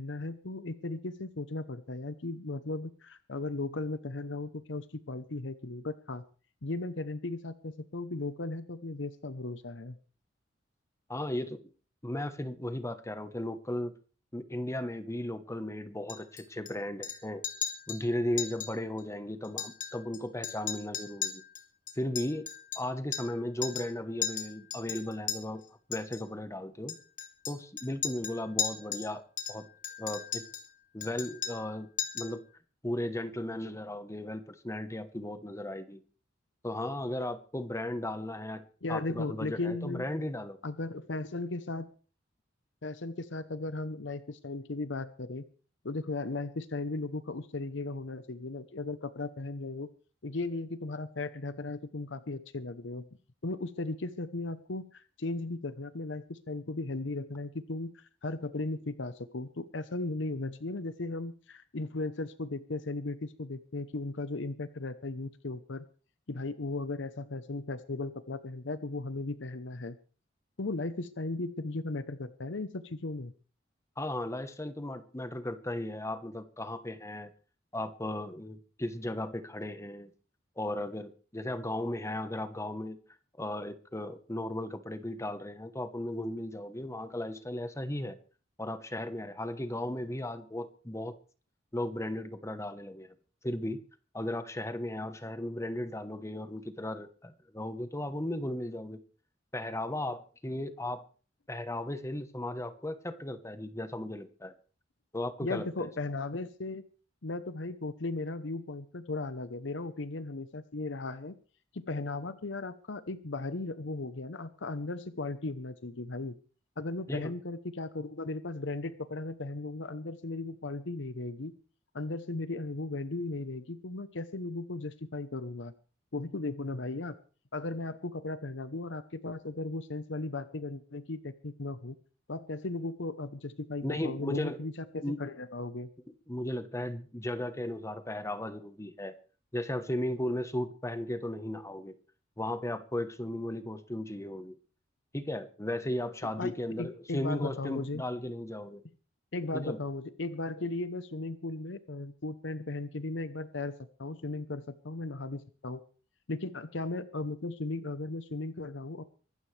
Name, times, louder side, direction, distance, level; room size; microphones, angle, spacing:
voice 1, 0.0-6.2 6.6-10.0 38.8-40.1 40.6-41.9 42.8-45.5 45.8-49.9 50.2-53.1 53.4-65.8 66.3-70.0 70.6-73.3 105.4-106.9 107.2-111.4 111.7-116.4 116.8-121.5 121.9-125.7 126.1-127.2 127.5-132.0 132.3-135.9 146.4-148.0 149.3-155.8 156.3-159.0, left 2 dB, 75° left, 0.9 m, -36 dB
voice 2, 11.1-11.6 12.0-13.9 14.3-17.4 17.9-21.4 22.0-22.5 22.7-25.6 25.9-27.0 27.5-29.2 29.5-29.7 30.0-30.4 30.9-31.9 32.1-32.4 32.8-36.0 36.6-40.6 74.0-77.3 77.7-80.1 80.6-83.0 83.4-88.2 88.6-91.1 91.7-93.1 93.4-93.8 94.1-99.0 99.5-101.0 101.5-104.5 105.1-105.9 117.1-117.3 133.8-134.6 135.0-135.2 136.3-139.1 139.5-142.0 142.4-144.6 145.1-148.8 149.5-149.8, left 1 dB, 15° left, 1.1 m, -36 dB
Chink clink, 16.1-16.7 17.0-17.2 17.4-18.0 18.4-18.7 19.0-19.1 19.4-20.2 20.4-23.4 23.6-23.9 24.2-25.4 25.9-26.2 26.9-29.1 29.4-30.7 31.0-31.7 32.0-32.4, left 8 dB, 45° left, 2.3 m, -36 dB
24.0 x 12.5 x 3.4 m
head